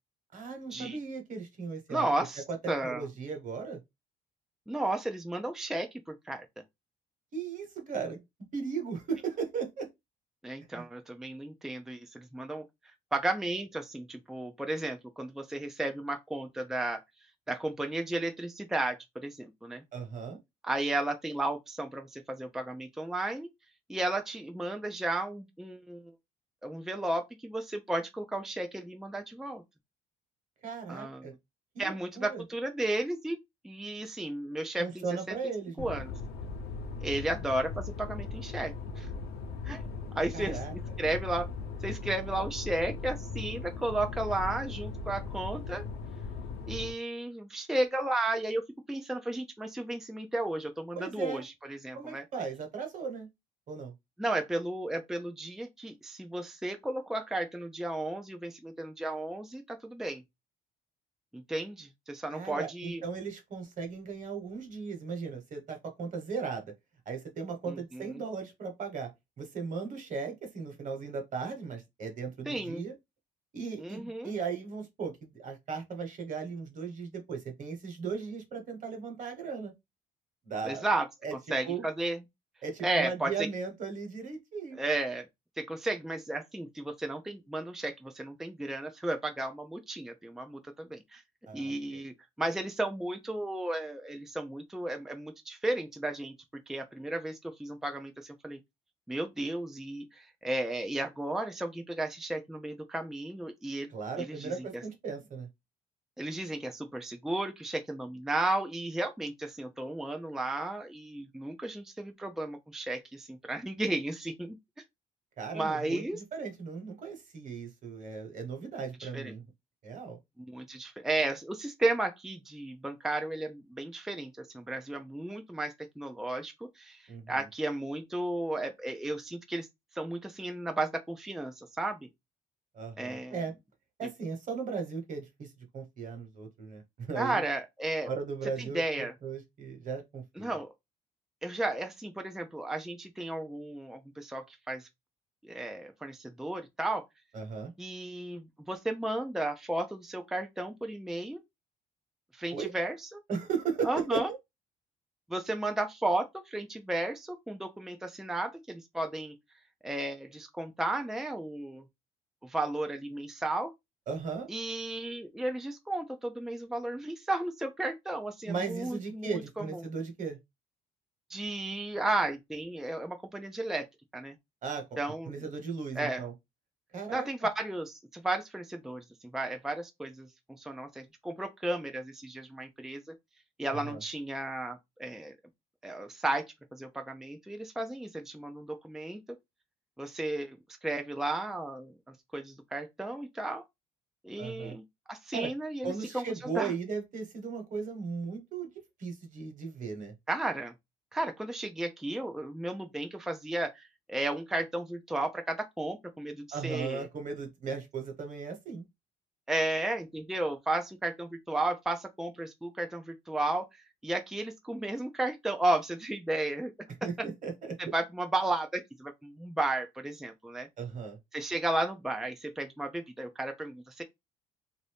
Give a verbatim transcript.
Ah, não De sabia que eles tinham esse hábito, até com a Nossa! tecnologia agora? Nossa, eles mandam cheque por carta. Que isso, cara, que perigo. É, então, eu também não entendo isso, eles mandam pagamento, assim, tipo, por exemplo, quando você recebe uma conta da da companhia de eletricidade, por exemplo, né, Aham. aí ela tem lá a opção para você fazer o pagamento online, e ela te manda já um um um envelope que você pode colocar o cheque ali e mandar de volta. Hã, Caraca, que é muito da loucura. cultura deles e e assim, meu chefe tem Funciona pra sessenta e eles, cinco né. anos, ele adora fazer pagamento em cheque. Aí você es Caraca. escreve lá você escreve lá o cheque, assina, coloca lá junto com a conta, e chega lá, e aí eu fico pensando, falei: "Gente, mas se o vencimento é hoje", eu estou Pois mandando é, hoje, por como exemplo, é que né. faz? Atrasou, né, ou não? Não, é pelo é pelo dia que se você colocou a carta no dia onze e o vencimento é no dia onze, tá tudo bem. Entende? Você só não Cara, pode então eles conseguem ganhar alguns dias, imagina, você tá com a conta zerada, aí você tem uma conta de cem Uhum. dólares pra pagar, você manda o cheque, assim, no finalzinho da tarde, mas é dentro do Sim. dia, e e Uhum. e aí vamos supor que a carta vai chegar ali uns dois dias depois, você tem esses dois dias pra tentar levantar a grana. Dá Exato, você é consegue tipo fazer é tipo um é, pode ser que adiamento ali direitinho. É, você consegue, mas assim, se você não tem manda um cheque e você não tem grana, você vai pagar uma multinha, tem uma multa também. Ah, ok. E mas eles são muito, eh, eles são muito é é muito diferente da gente, porque a primeira vez que eu fiz um pagamento assim, eu falei: "Meu Deus, e, eh eh, e agora se alguém pegar esse cheque no meio do caminho?" E ele Claro, a eles primeira dizem que coisa é que a gente pensa, né. eles dizem que é super seguro, que o cheque é nominal e realmente, assim, eu estou há um ano lá e nunca a gente teve problema com cheque, assim, pra ninguém, assim. Caramba, muito Mas diferente, não não conhecia isso, é é novidade pra Diferente. mim, real. Muito dife é, o sistema aqui de bancário ele é bem diferente, assim, o Brasil é muito mais tecnológico, Uhum. aqui é muito eh eh, eu sinto que eles são muito, assim, na base da confiança, sabe. Aham. Eh, É, é e assim, é só no Brasil que é difícil de confiar nos outros, né. Aí, Cara, eh, fora do você tem Brasil as ideia pessoas que já confiam. Não, eu já é assim, por exemplo, a gente tem algum algum pessoal que faz, eh, fornecedor e tal, Aham. e você manda a foto do seu cartão por e-mail, frente e Oi? verso. Aham. Você manda a foto frente e verso com documento assinado que eles podem, eh, descontar, né, o o valor ali mensal, Aham. e e eles descontam todo mês o valor mensal no seu cartão, assim, é Mas isso de muito, quê? De muito comum. fornecedor de quê? De ai, tem é é uma companhia de elétrica, né. Ah, co Então fornecedor de luz é. então. Não, tem Caraca. vários vários fornecedores, assim, va eh, várias coisas funcionam assim, a gente comprou câmeras esses dias de uma empresa, e ela não Aham. tinha, eh eh, site pra fazer o pagamento e eles fazem isso, eles te mandam um documento, você escreve lá as coisas do cartão e tal, Aham. e Cara, assina e eles quando ficam com os seus chegou dados. aí deve ter sido uma coisa muito difícil de de ver, né. Cara cara, quando eu cheguei aqui, o o meu Nubank eu fazia, eh, um cartão virtual pra cada compra, com medo de Aham, ser com medo minha esposa também é assim. É, entendeu? Faça um cartão virtual, faça compras com o cartão virtual, e aqui eles com o mesmo cartão ó, pra você ter ideia, você vai pra uma balada aqui, você vai pra um bar, por exemplo, né, Aham. você chega lá no bar, aí você pede uma bebida, aí o cara pergunta: "Você"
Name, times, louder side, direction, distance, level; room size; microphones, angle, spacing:
voice 1, 0.3-2.1 2.4-3.8 7.3-9.9 10.7-10.9 19.9-20.4 30.6-31.3 31.7-32.4 34.8-35.9 40.3-40.7 50.9-51.5 51.9-53.3 53.7-53.9 62.3-66.7 67.1-69.1 69.4-72.9 73.5-79.7 80.4-80.9 81.2-81.3 81.6-81.8 82.6-84.8 91.5-92.0 103.9-105.5 115.4-119.4 119.8-120.2 127.1-127.4 132.7-133.5 134.0-137.4 138.1-140.5 147.3-147.7 152.5-152.7 153.3-154.4 164.1-164.5 168.5-170.4 174.6-175.0 175.2-176.3 176.9-177.3 183.7-184.0 194.4-194.8 195.3-195.5 195.8-198.7 199.0-200.1 206.5-208.9 217.0-217.9 220.8-221.2, right 5 dB, 50° right, 1.2 m, -37 dB
voice 2, 1.9-3.0 4.7-6.4 10.4-12.6 13.1-17.0 17.5-19.8 20.6-23.5 23.9-26.0 26.6-29.6 30.9-31.3 31.8-33.4 33.6-35.4 35.8-36.1 37.0-39.1 39.6-39.8 40.2-41.5 41.8-45.8 46.7-48.6 48.9-51.4 51.7-52.2 54.2-60.2 61.3-63.0 67.7-68.2 72.5-72.8 73.8-74.3 80.6-81.1 81.5-82.2 82.8-83.5 84.7-85.3 85.6-91.2 91.5-92.1 92.4-96.3 96.7-98.6 99.1-103.9 104.2-104.5 106.2-114.6 115.5-116.2 119.0-119.3 120.5-127.0 127.3-129.7 130.0-132.0 133.0-133.3 137.2-138.1 138.6-139.1 140.4-140.7 141.4-144.9 145.4-147.0 147.8-151.4 152.4-152.9 153.8-154.3 155.3-159.3 159.8-161.8 162.4-163.7 164.5-169.4 169.7-169.8 171.3-173.9 174.1-174.3 175.0-175.3 176.0-176.2 177.1-179.0 179.3-180.3 180.6-183.0 183.6-185.3 185.8-186.5 186.7-189.2 190.0-190.6 190.8-191.9 192.3-193.6 194.2-194.8 195.1-196.2 196.6-196.7 200.3-200.7 201.1-207.0 209.5-213.7 214.0-216.7 217.8-220.7 221.3-224.0, right 2 dB, ahead, 0.4 m, -34 dB
sound 1, 35.8-46.9, left 4 dB, 75° left, 0.8 m, -38 dB
2.6 x 2.6 x 3.3 m
cardioid pair, 110°, 17 cm